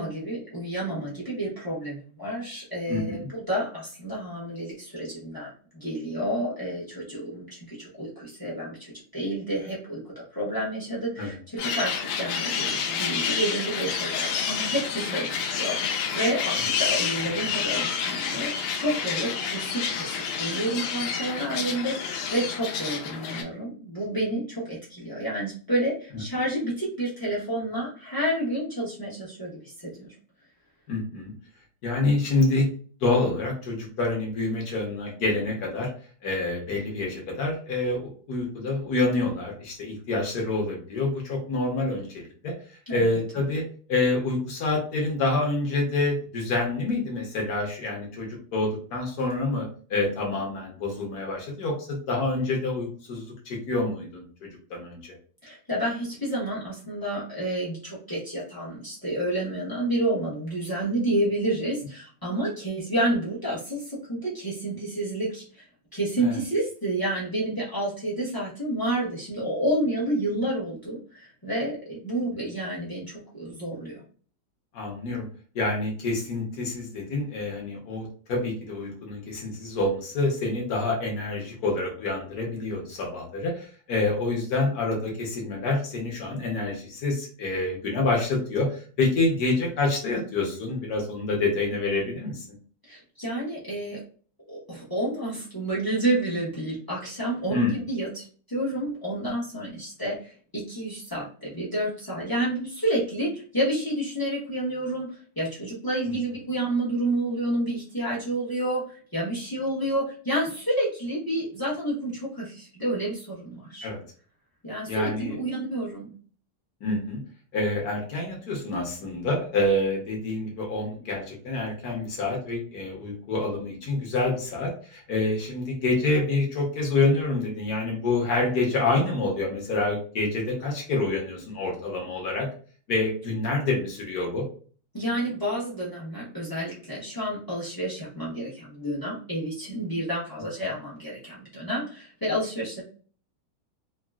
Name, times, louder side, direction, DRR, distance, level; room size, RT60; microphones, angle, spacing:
voice 1, 0.0-30.1 42.9-43.1 55.4-65.7 65.9-74.0 92.8-94.0 94.5-113.9 114.6-116.2 134.9-142.8, right 1 dB, 35° left, -7 dB, 0.3 m, -30 dB
voice 2, 2.9-3.3 11.2-11.3 30.9-31.3 31.8-32.7 33.0-35.9 36.2-42.5 42.9-43.6 43.9-55.1 66.2-66.4 74.7-75.3 75.5-92.5 97.5-97.8 106.0-106.1 113.8-114.0 114.9-115.4 116.8-117.2 117.5-132.5 132.9-134.4, left 2 dB, 55° left, -1 dB, 1.2 m, -27 dB
sound 1, 11.6-23.4, left 7 dB, 85° left, 1.5 m, -29 dB
4.0 x 2.1 x 2.3 m, 0.42 s
omnidirectional pair, 2.4 m